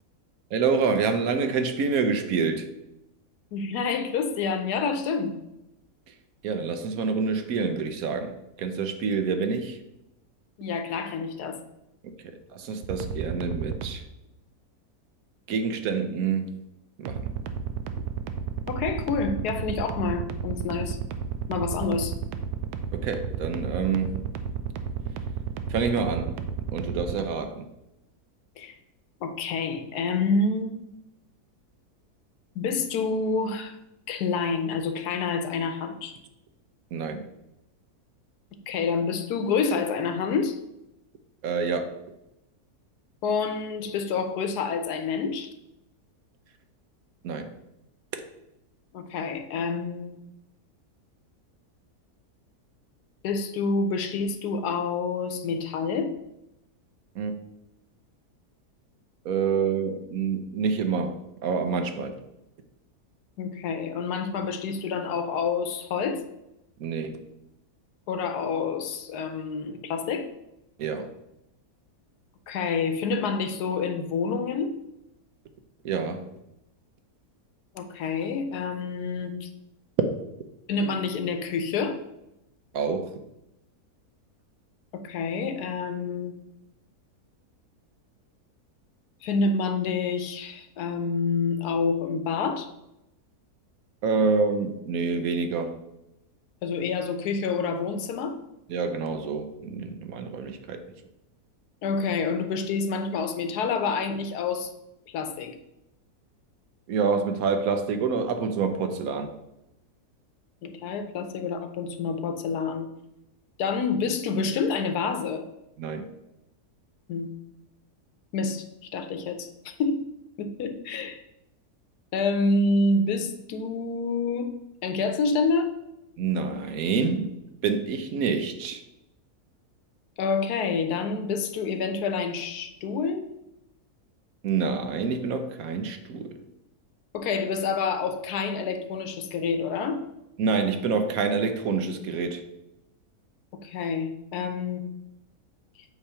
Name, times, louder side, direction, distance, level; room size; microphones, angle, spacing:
voice 1, 0.5-2.7 6.4-9.8 12.2-14.0 15.5-16.5 17.0-17.3 22.9-24.2 25.7-26.4 26.7-27.7 36.9-37.2 41.4-42.0 47.2-47.5 57.1-57.3 59.2-62.1 66.8-67.2 70.8-71.1 75.8-76.3 82.7-83.1 94.0-95.8 98.7-100.8 106.9-109.3 115.8-116.1 126.2-127.3 127.6-128.8 134.4-136.4 140.4-142.4, right 5 dB, 70° right, 1.1 m, -27 dB
voice 2, 3.5-5.3 10.6-11.6 18.7-21.0 21.5-22.2 28.6-28.7 29.2-30.8 32.6-33.8 34.1-36.2 38.7-40.6 43.2-45.5 48.9-50.2 53.2-56.1 63.4-66.2 68.1-70.2 72.5-74.7 77.7-79.5 80.7-82.0 84.9-86.4 89.2-92.7 96.6-98.4 101.8-104.7 105.1-105.6 110.6-112.9 113.6-115.4 117.1-117.3 118.3-118.6 118.9-119.5 119.8-120.0 120.4-121.2 122.1-124.5 124.8-125.7 130.2-133.2 137.1-140.0 143.6-144.9, left 4 dB, 85° left, 1.3 m, -28 dB
sound 1, 12.8-13.9 17.1-27.2, right 8 dB, 90° right, 1.2 m, -32 dB
8.1 x 3.1 x 5.6 m
omnidirectional pair, 1.6 m